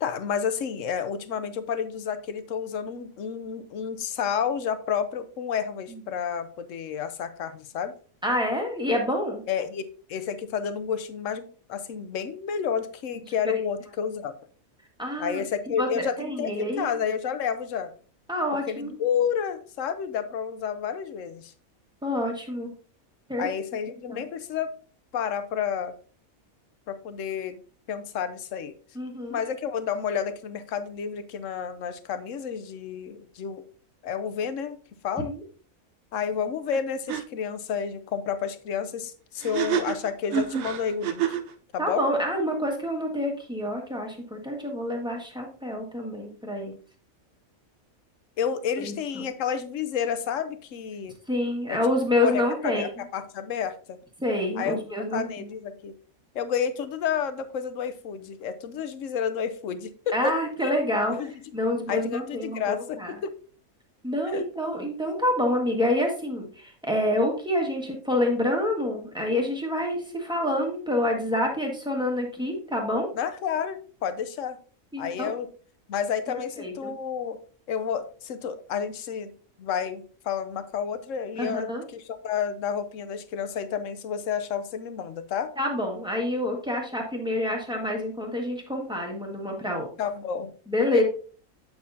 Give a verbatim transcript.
Tá, mas assim, é, ultimamente eu parei de usar aquele, tô usando um, um, um sal já próprio com ervas para poder assar a carne, sabe? Ah, é? E é bom? É, e esse aqui tá dando um gostinho mais, assim, bem melhor do que, que era o Diferente. outro que eu usava. Aí Ah, esse aqui eu você já tenho até tem aqui em ele? casa, aí eu já levo já. Ah, Porque ele ótimo. dura, sabe? Dá pra usar várias vezes. Ótimo. Aí Perfeito. esse aí a gente nem precisa parar pra, pra poder pensar nisso aí. Mas Uhum. aqui eu vou dar uma olhada aqui no Mercado Livre, aqui na- nas camisas de, de... É U V, né? Que fala. Sim. Aí vamos ver, né? Se as crianças, comprar para as crianças, se eu achar que eu já te mando aí o link, tá Tá bom. bom? Ah, uma coisa que eu anotei aqui, ó, que eu acho importante, eu vou levar chapéu também pra eles. Eu, eles Eles têm são- aquelas viseiras, sabe? Que Sim, é, é os tipo um meus boné com a, não cane- com a têm. parte aberta. Sei, Aí eu os vou meus botar não têm. neles aqui. Eu ganhei tudo da, da coisa do iFood. É tudo as viseiras do iFood. Ah, que Aí a legal. gente, Não, os aí a meus gente ganha não tudo têm, de vou graça. colocar. Não, então, então tá bom, amiga. Aí assim, é, o que a gente for lembrando, aí a gente vai se falando pelo WhatsApp e adicionando aqui, tá bom? Ah, claro, pode deixar. Aí Então, eu. Mas aí também se perfeito. tu. Eu vou. Se tu. A gente se vai falando uma com a outra e a Aham. questão da, da roupinha das crianças aí também, se você achar, você me manda, tá? Tá bom. Aí o que achar primeiro e achar mais em conta, a gente compara e manda uma pra outra. Tá bom. Beleza.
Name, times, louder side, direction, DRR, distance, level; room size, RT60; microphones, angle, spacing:
voice 1, 0.0-7.9 9.5-9.8 10.1-14.3 15.2-17.9 18.7-21.5 23.4-24.7 25.1-25.9 26.9-27.6 27.9-28.7 29.3-33.6 34.0-34.8 35.0-35.3 36.1-41.4 41.7-42.1 48.4-51.1 51.7-54.0 54.5-54.8 55.1-55.9 56.3-60.3 61.2-61.3 61.9-63.4 64.3-64.4 73.1-74.6 75.0-75.5 75.9-77.4 77.7-79.3 79.6-85.5 90.0-90.5 90.9-91.0, left 7 dB, 65° left, 11 dB, 1.0 m, -30 dB
voice 2, 8.2-9.4 13.4-13.5 15.0-15.4 15.8-16.9 18.3-18.9 22.0-22.7 23.3-23.5 24.1-24.2 28.9-29.4 35.2-35.4 41.8-46.7 48.8-49.3 51.3-52.9 54.2-55.3 60.1-61.2 61.5-63.2 64.0-73.1 74.9-75.3 76.3-76.9 81.3-81.8 85.6-89.9 90.7-91.0, left 1 dB, 5° right, 0 dB, 1.5 m, -27 dB
sound 1, 36.7-36.8 37.1-37.2 39.4-41.5, right 9 dB, 60° right, 0.8 m, -28 dB
8.4 x 6.6 x 2.7 m, 0.41 s
omnidirectional pair, 1.5 m